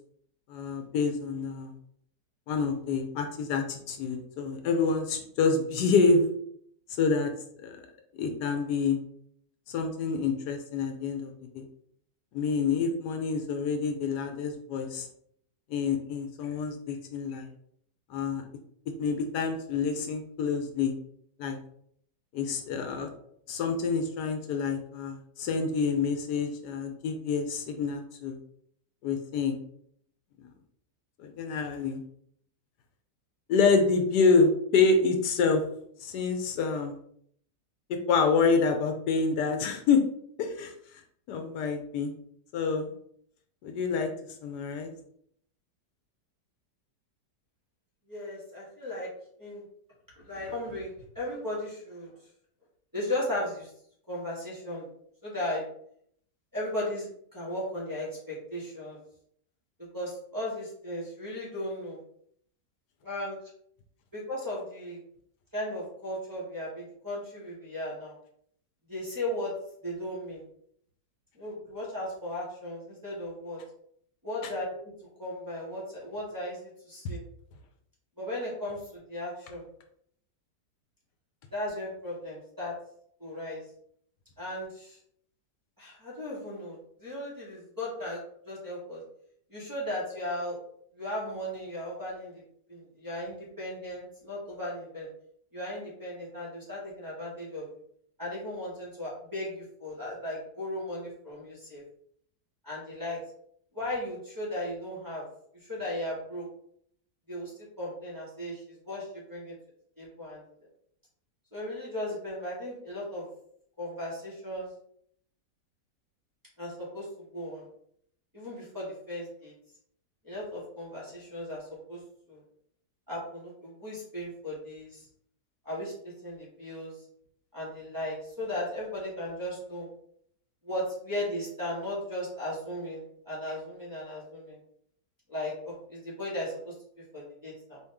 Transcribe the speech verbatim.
uh, based on uh, one of the party's attitude. So everyone should just behave so that uh, it can be something interesting at the end of the day. I mean, if money is already the loudest voice in, in someone's dating life, uh, it, it may be time to listen closely. Like, it's uh, something is trying to like uh, send you a message, uh, give you a signal to rethink. You know. So generally, let the bill pay itself since um, people are worried about paying that. Don't might be. So, would you like to summarize? Yes, I feel like in like one break, everybody should they should just have this conversation so that everybody can work on their expectations because all these things you really don't know. And because of the kind of culture we are in, the country we be are now, they say what they don't mean. No, watch out for actions instead of what. Words are easy to come by, words, words are easy to say. But when it comes to the action, that's when problems start to rise. And I don't even know. The only thing is God can just help us. You show that you are you have money, you are overly independent, you are independent, not overly independent. You are independent and they'll start taking advantage of you and even wanting to beg you for like, like borrow money from you safe and the likes. Why you show that you don't have, you show that you are broke, they will still complain and say she's what she bringing to the table and the like. So it really just depends. But I think a lot of conversations are supposed to go on even before the first date. A lot of conversations are supposed to happen. Okay, who is paying for this? Are we splitting the bills and the like, so that everybody can just know what where they stand, not just assuming and assuming and assuming. Like, oh, it's the boy that is supposed to pay for the date now.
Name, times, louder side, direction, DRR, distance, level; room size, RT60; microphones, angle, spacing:
voice 1, 0.5-1.7 2.5-6.2 6.9-7.3 7.6-7.8 8.1-9.0 9.7-11.6 12.3-15.1 15.7-17.5 18.1-18.4 18.9-20.9 21.4-21.6 22.3-23.1 23.5-28.4 29.0-29.6 31.2-32.0 33.5-35.6 36.0-36.9 38.1-40.0 40.4-40.7 41.3-42.1 42.5-42.9 43.6-44.1 44.4-44.9, left 4 dB, 80° left, 5 dB, 1.2 m, -27 dB
voice 2, 48.1-49.1 49.4-49.6 50.2-52.1 52.9-53.7 54.1-54.8 55.2-55.6 56.5-59.0 59.9-62.0 63.0-63.4 64.1-65.0 65.5-68.1 68.9-69.5 69.8-70.4 71.3-73.6 74.2-74.8 75.2-77.2 78.2-79.6 81.5-82.7 83.2-83.6 84.4-85.0 85.8-88.2 88.4-89.0 89.5-90.6 90.9-92.4 92.7-95.1 95.5-97.7 98.2-101.8 102.6-103.2 103.7-105.2 105.7-106.4 107.3-107.5 107.8-109.5 110.0-110.4 111.5-113.3 113.8-114.7 116.6-117.1 117.3-117.6 118.3-119.5 120.2-122.0 122.3-122.4 123.1-125.0 125.6-126.9 127.5-129.9 130.6-134.6 135.3-136.7 137.1-137.8, left 1 dB, 15° right, -8 dB, 1.3 m, -36 dB
4.5 x 2.9 x 3.4 m, 0.66 s
omnidirectional pair, 1.8 m